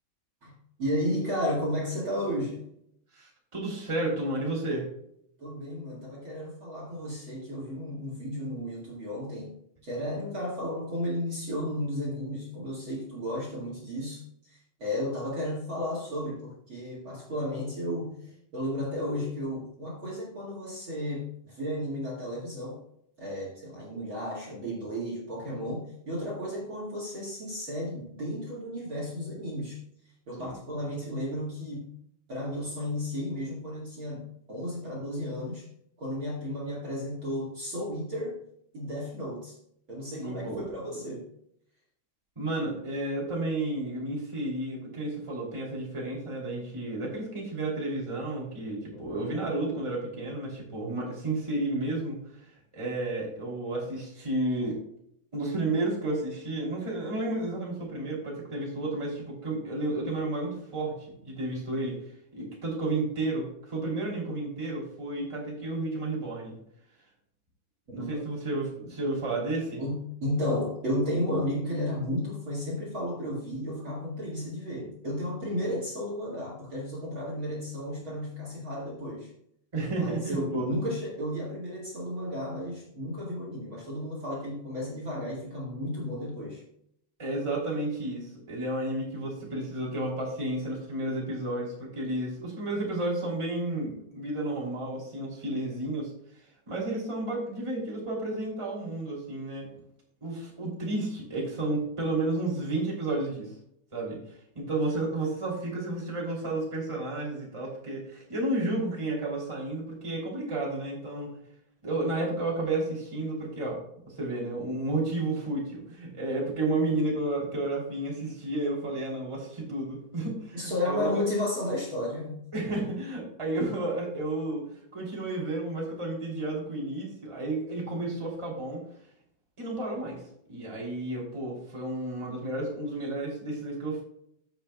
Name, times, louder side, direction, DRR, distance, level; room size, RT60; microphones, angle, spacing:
voice 1, 0.8-2.6 5.4-22.8 23.2-29.8 30.3-31.9 32.3-35.6 36.0-38.4 38.7-39.5 39.9-41.3 48.9-49.0 67.9-68.1 69.8-79.3 79.9-86.6 120.5-122.4, left 1 dB, 45° right, -5 dB, 2.6 m, -33 dB
voice 2, 3.1-4.9 30.4-30.5 40.1-40.6 42.3-52.2 52.7-54.8 55.3-62.0 62.3-66.6 67.9-69.8 79.7-80.6 87.2-96.1 96.7-99.7 100.2-103.5 103.9-104.2 104.5-111.3 111.8-113.8 114.2-121.1 122.5-128.8 129.6-130.2 130.5-134.0, right 2 dB, 10° right, -4 dB, 2.8 m, -32 dB
15.0 x 6.9 x 2.3 m, 0.72 s
omnidirectional pair, 3.5 m